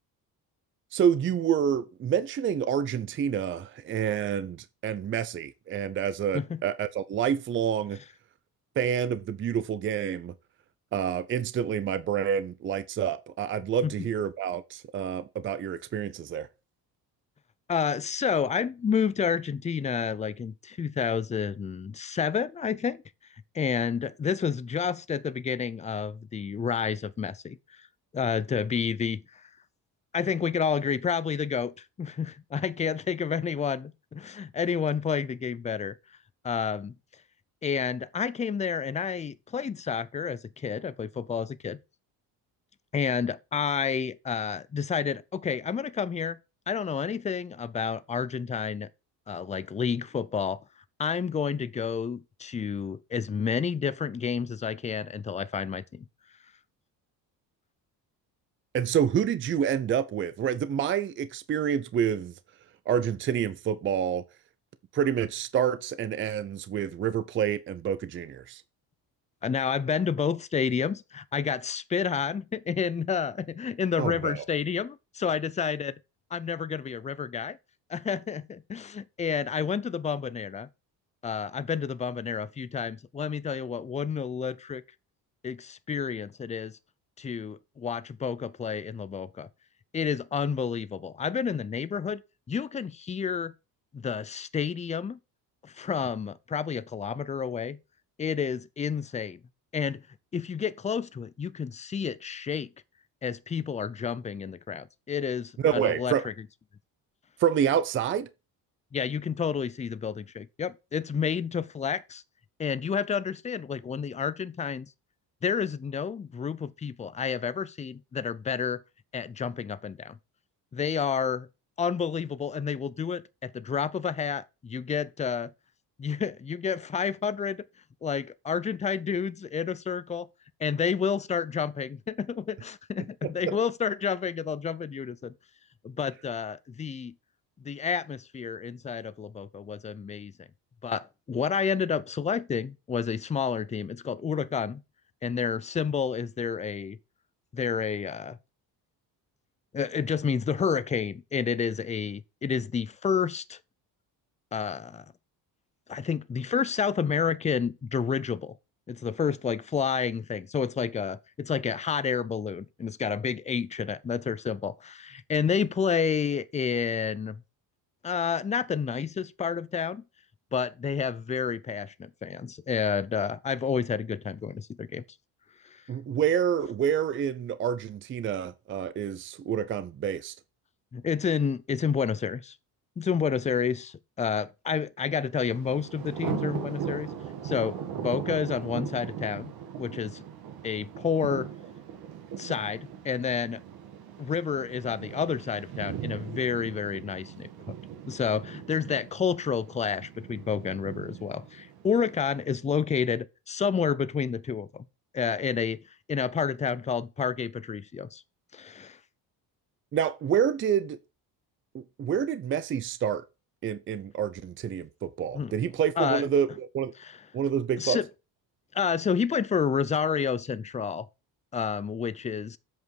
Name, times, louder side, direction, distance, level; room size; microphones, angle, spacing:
voice 1, 0.9-8.0 8.8-10.3 10.9-16.5 58.7-62.3 62.9-64.2 64.9-68.6 74.0-74.4 105.6-106.2 107.4-108.3 133.2-133.6 175.9-180.3 209.9-211.0 211.7-213.2 213.6-216.9 217.3-218.0, right 8 dB, 30° right, 0.5 m, -28 dB
voice 2, 17.7-23.0 23.5-27.6 28.1-29.2 30.1-35.9 36.4-36.9 37.6-41.8 42.9-46.4 46.7-48.9 49.3-50.6 51.0-56.0 69.4-76.0 76.3-77.6 77.9-80.7 81.2-84.8 85.4-86.7 87.2-89.5 89.9-92.2 92.5-93.5 93.9-95.2 95.6-97.8 98.2-99.4 99.7-100.0 100.3-102.7 103.2-106.3 108.9-112.2 112.6-114.9 115.4-118.8 119.1-120.2 120.7-121.5 121.8-125.5 126.0-127.6 128.0-130.3 130.6-135.3 135.8-137.1 137.6-140.5 140.8-144.8 145.2-147.0 147.5-148.4 149.7-153.6 154.5-155.0 155.9-158.5 158.9-167.4 168.0-170.0 170.5-175.0 175.7-175.8 180.9-182.5 183.0-187.1 187.4-190.2 190.6-191.5 192.4-193.6 194.2-197.5 198.1-204.8 205.1-205.8 206.1-208.2 208.5-209.0 215.3-215.5 216.0-216.2 217.0-217.1 217.8-218.1 218.7-221.1 221.5-222.6, left 6 dB, 20° left, 0.4 m, -30 dB
Thunder, 185.4-202.3, right 9 dB, 70° right, 1.7 m, -39 dB
8.0 x 5.1 x 4.7 m
cardioid pair, 145°, 38 cm